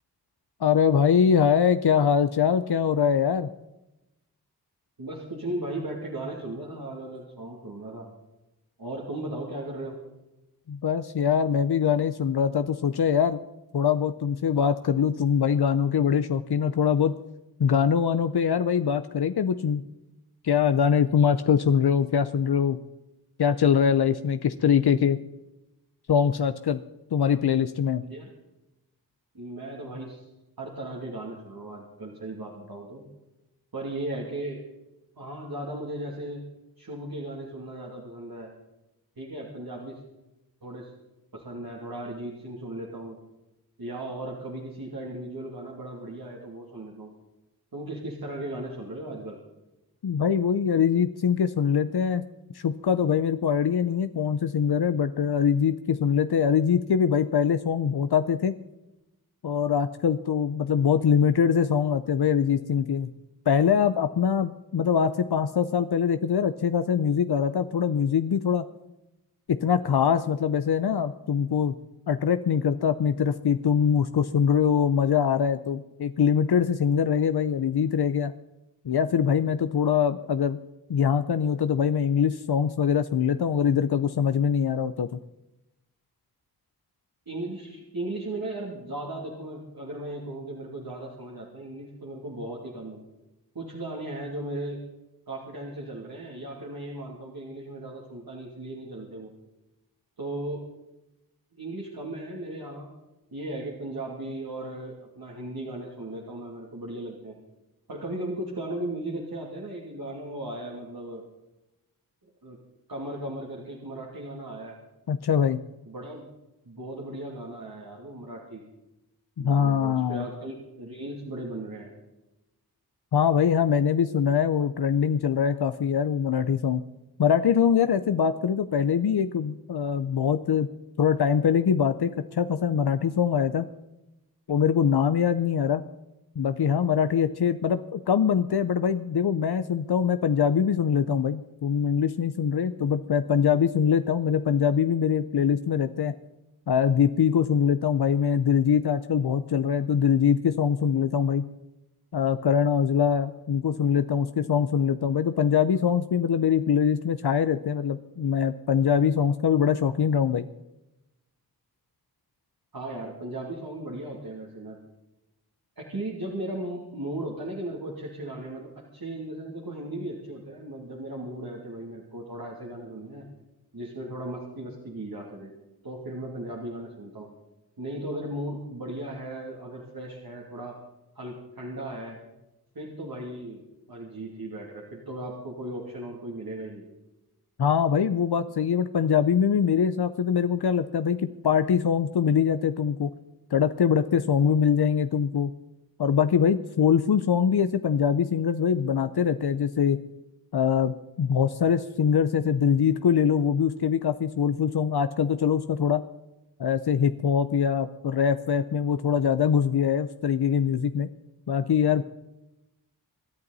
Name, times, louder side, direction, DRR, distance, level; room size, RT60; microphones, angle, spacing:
voice 1, 0.6-3.5 10.7-13.4 13.7-17.1 17.6-19.8 20.4-22.8 23.4-25.2 26.1-26.8 27.1-28.0 50.0-52.2 52.5-58.5 59.4-63.1 63.5-68.7 69.5-71.7 72.1-78.3 78.8-80.6 80.9-85.2 115.1-115.6 119.4-120.2 123.1-126.8 127.2-130.7 131.0-133.7 134.5-135.8 136.4-146.1 146.7-151.4 152.1-160.5 187.6-193.1 193.5-195.5 196.0-200.0 200.5-206.0 206.6-211.1 211.5-212.0, left 7 dB, 80° left, 10 dB, 0.6 m, -23 dB
voice 2, 5.0-8.1 8.8-10.0 28.0-28.3 29.3-30.3 30.6-33.0 33.7-34.6 35.2-36.4 36.8-38.5 39.2-40.0 40.6-40.9 41.3-43.2 43.8-47.1 47.7-49.4 87.3-93.0 93.5-94.8 95.3-99.3 100.2-100.6 101.5-102.9 103.3-107.4 107.9-111.2 112.4-112.6 112.9-114.8 115.8-116.3 116.7-118.6 119.4-121.9 162.7-164.8 165.8-173.3 173.7-175.5 175.8-177.3 177.8-180.8 181.1-182.2 182.7-183.6 183.9-186.9, right 1 dB, 65° right, -3 dB, 2.9 m, -36 dB
26.0 x 11.0 x 4.1 m, 0.95 s
wide cardioid pair, 55°, 38 cm